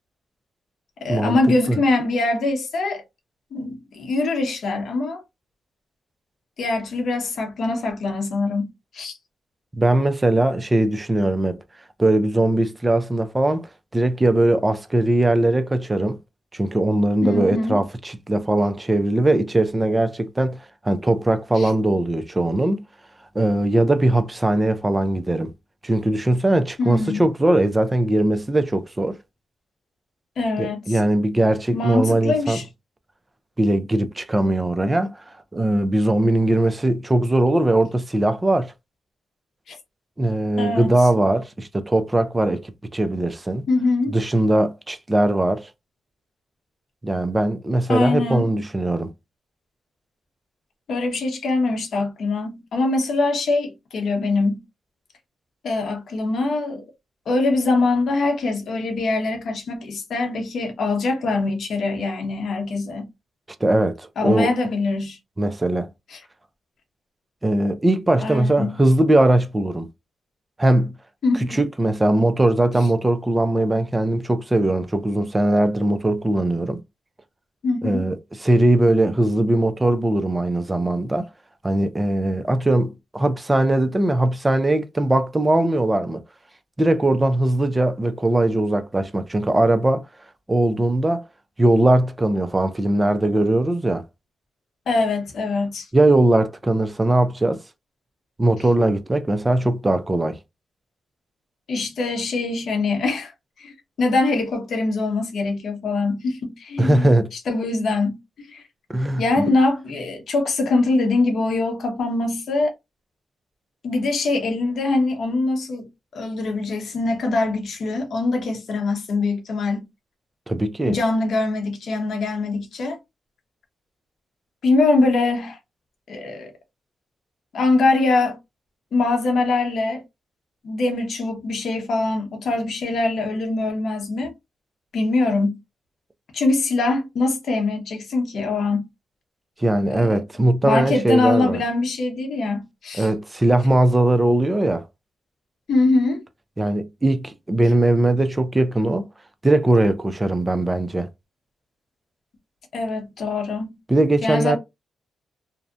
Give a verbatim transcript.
E, ama Mantıklı. gözükmeyen bir yerde ise yürür işler ama diğer türlü biraz saklana saklana sanırım. Ben mesela şeyi düşünüyorum hep. Böyle bir zombi istilasında falan direkt ya böyle askeri yerlere kaçarım. Çünkü onların Hı da böyle hı. etrafı çitle falan çevrili ve içerisinde gerçekten hani toprak falan da oluyor çoğunun. Ee, ya da bir hapishaneye falan giderim. Çünkü düşünsene Hı. çıkması çok zor. E zaten girmesi de çok zor. Ya- Evet. Yani bir gerçek normal insan Mantıklıymış. bile girip çıkamıyor oraya. Ee, bir zombinin girmesi çok zor olur ve orada silah var. Ee, gıda Evet. var, işte toprak var, ekip biçebilirsin. Hı hı. Dışında çitler var. Yani ben mesela hep onu Aynen. düşünüyorum. Böyle bir şey hiç gelmemişti aklıma. Ama mesela şey geliyor benim e, aklıma. Öyle bir zamanda herkes öyle bir yerlere kaçmak ister. Belki alacaklar mı içeri yani herkese? İşte evet, Almaya o da bilir. mesele. Ee, ilk başta mesela Aynen. hızlı bir araç bulurum. Hem Hı hı. küçük mesela motor, zaten motor kullanmayı ben kendim çok seviyorum. Çok uzun senelerdir motor kullanıyorum. Hı hı. Ee, seri böyle hızlı bir motor bulurum aynı zamanda. Hani e, atıyorum hapishane dedim ya, hapishaneye gittim baktım almıyorlar mı? Direkt oradan hızlıca ve kolayca uzaklaşmak. Çünkü araba olduğunda yollar tıkanıyor falan, filmlerde görüyoruz ya. Evet, evet. Ya yollar tıkanırsa ne yapacağız? Motorla gitmek mesela çok daha kolay. İşte şey hani neden helikopterimiz olması gerekiyor falan. İşte bu yüzden. Yani ne yap çok sıkıntılı dediğin gibi o yol kapanması. Bir de şey elinde hani onu nasıl öldürebileceksin, ne kadar güçlü onu da kestiremezsin büyük ihtimal. Tabii ki. Canlı görmedikçe, yanına gelmedikçe. Bilmiyorum böyle e, angarya malzemelerle demir çubuk bir şey falan o tarz bir şeylerle ölür mü ölmez mi? Bilmiyorum. Çünkü silah nasıl temin edeceksin ki o an? Yani E, evet, muhtemelen marketten şeyler var. alınabilen bir şey değil ya. Evet, silah mağazaları oluyor ya. Hı hı. Yani ilk benim evime de çok yakın o. Direkt oraya koşarım ben bence. Evet doğru. Bir de Yani geçenler zaten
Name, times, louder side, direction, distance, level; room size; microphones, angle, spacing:
voice 1, 1.0-3.0 3.5-5.2 6.6-9.2 17.2-17.8 21.6-21.7 26.8-27.2 30.4-31.0 31.7-32.6 39.7-39.8 40.6-40.9 43.7-44.1 47.9-48.6 50.9-54.6 55.6-56.8 57.3-63.1 64.2-65.2 66.1-66.2 68.2-68.7 71.2-71.6 77.6-78.1 94.9-95.9 101.7-103.3 103.6-108.2 108.5-108.6 109.2-112.7 113.8-119.9 120.8-123.0 124.6-125.6 126.1-126.5 127.5-128.4 128.9-130.0 130.6-134.3 134.9-135.5 136.3-138.9 139.9-140.2 140.6-143.1 145.7-146.2 152.7-153.8 154.2-154.6, left 3 dB, 70° left, 0.8 m, -23 dB
voice 2, 9.7-11.6 12.0-16.2 16.5-20.6 20.8-22.8 23.3-25.5 25.8-29.2 30.6-32.6 33.6-35.2 35.5-38.7 40.2-43.6 44.1-45.7 47.0-49.1 63.6-64.5 65.4-65.9 67.4-69.9 70.6-70.9 71.3-76.8 77.8-81.3 81.6-86.2 86.8-90.0 90.5-91.2 91.6-94.0 95.9-97.6 98.4-100.4 106.8-107.3 108.9-109.5 120.5-121.0 139.6-141.6 143.0-144.8 146.6-149.1 149.4-151.1 153.9-154.6, right 1 dB, 20° right, 0.4 m, -20 dB
2.6 x 2.0 x 2.4 m
cardioid pair, 85°, 0 cm